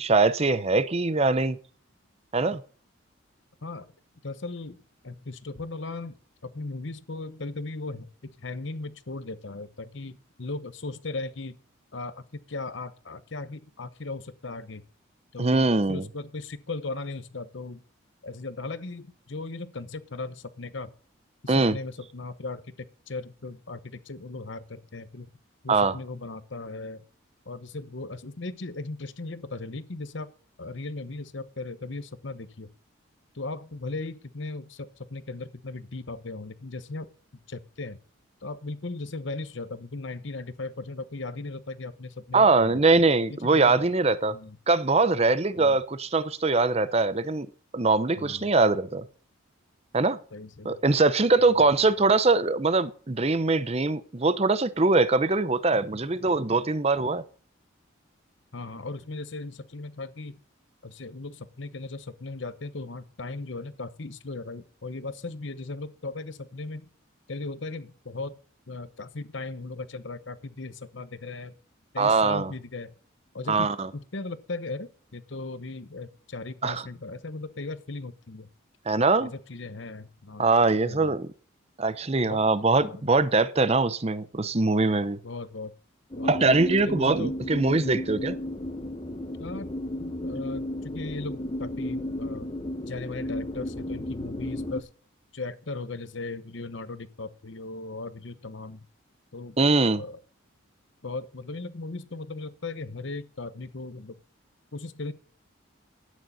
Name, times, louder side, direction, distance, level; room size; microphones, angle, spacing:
voice 1, 0.0-1.6 2.3-2.6 15.4-16.0 21.5-21.8 25.7-26.0 42.3-44.3 44.7-47.5 47.7-49.1 49.9-50.2 50.6-57.2 72.0-72.5 73.5-73.9 76.6-76.8 78.9-79.3 80.4-81.3 81.8-85.2 86.2-88.4 99.6-100.0, right 3 dB, 30° right, 0.7 m, -22 dB
voice 2, 4.2-4.8 5.0-6.2 6.4-11.6 11.9-14.8 15.3-17.8 18.2-20.9 21.4-22.6 23.1-25.3 25.6-27.0 27.5-30.3 30.6-32.7 33.3-37.1 37.5-38.0 38.4-42.8 43.3-43.8 44.3-44.6 45.6-45.8 48.2-48.5 50.3-50.8 51.4-51.9 58.5-60.3 60.8-66.9 67.3-68.3 68.7-71.5 71.9-72.9 73.3-73.7 74.1-78.5 79.2-81.2 82.3-83.1 85.2-85.7 86.1-86.5 86.9-87.4 89.4-89.7 90.0-92.5 92.8-94.9 95.3-98.8 99.3-99.6 99.9-100.2 101.0-104.2 104.7-105.1, left 3 dB, 60° left, 1.0 m, -37 dB
sound 1, 86.1-94.8, left 1 dB, 25° left, 0.9 m, -34 dB
13.0 x 9.5 x 4.1 m
head